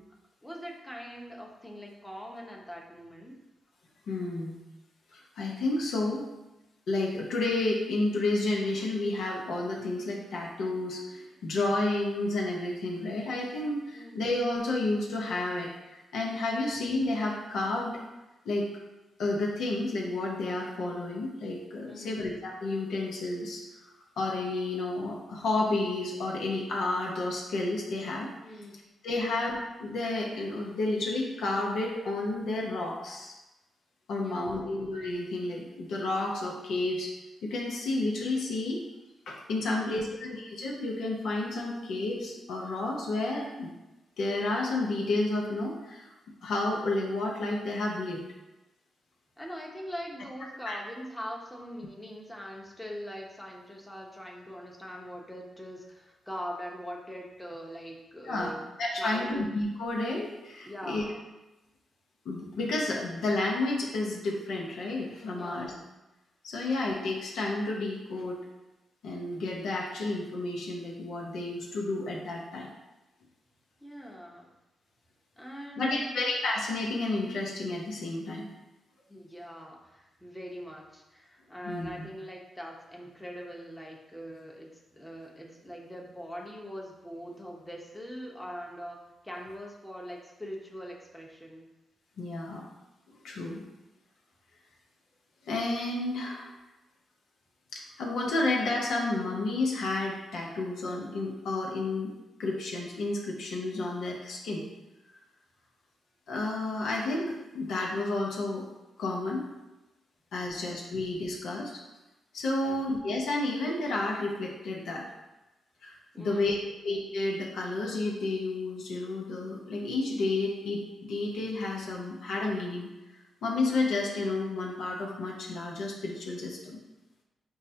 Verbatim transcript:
Was that kind of thing like common at that moment? Hmm. I think so. Like today, in today's generation, we have all the things like tattoos, drawings, and everything, right? I think they also used to have it. And have you seen they have carved like uh, the things like what they are following? Like, uh, say, for Mm-hmm. example, utensils or any, you know, hobbies or any art or skills they have. They have, they, you know, they literally carved it on their rocks or mountains or Oh. anything like the rocks or caves. You can see, literally see, in some places in Egypt, you can find some caves or rocks where there are some details of, you know, how, like what life they have lived. And I think like those carvings have some meanings, and still like scientists are trying to understand what it is carved and what it uh, like uh, Yeah, they're trying to carving. decode it eh, Yeah, because the language is different, right, from ours. yeah. So yeah, it takes time to decode and get the actual information like what they used to do at that time. Yeah. But it's And very fascinating and interesting at the same time. yeah, very much. And I think like that's incredible. Like uh, it's uh, it's like their body was both a vessel and a canvas for like spiritual expression. Yeah, true. And I've also read that some mummies had tattoos on in, or inscriptions, inscriptions on their skin. Uh, I think that was also common, as just we discussed. Yeah. So yes, and even their art reflected that. The way they Hmm. painted, the colors you- they used, you know, the like each day, each detail has a had a meaning. Mummies were just, you know, one part of much larger spiritual system.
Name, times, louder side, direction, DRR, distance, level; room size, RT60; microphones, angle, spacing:
voice 1, 0.4-3.4 13.9-14.2 21.9-22.2 28.4-28.8 29.2-29.4 34.2-34.7 39.7-40.2 49.4-58.7 59.0-59.5 60.6-61.2 65.3-65.9 73.8-74.5 75.4-76.2 79.1-91.7 112.6-112.9 116.1-116.7, equal, 10° left, -2 dB, 0.8 m, -42 dB
voice 2, 4.1-4.6 5.1-6.3 6.9-18.0 18.5-18.7 19.2-23.9 24.2-28.3 29.0-33.4 34.1-37.1 37.4-38.9 39.3-43.7 44.2-46.1 46.4-48.2 50.7-50.8 58.2-58.5 58.8-61.0 62.3-65.7 66.4-68.4 69.0-72.7 75.8-78.5 81.6-82.0 92.2-92.6 93.2-93.6 95.5-96.5 97.7-102.1 102.4-104.7 106.3-108.6 109.0-109.4 110.3-111.8 112.3-115.0 115.8-116.6 116.8-122.9 123.4-126.8, left 2 dB, 75° left, -1 dB, 0.6 m, -31 dB
5.4 x 2.0 x 2.7 m, 1.0 s
supercardioid pair, 45°, 0 cm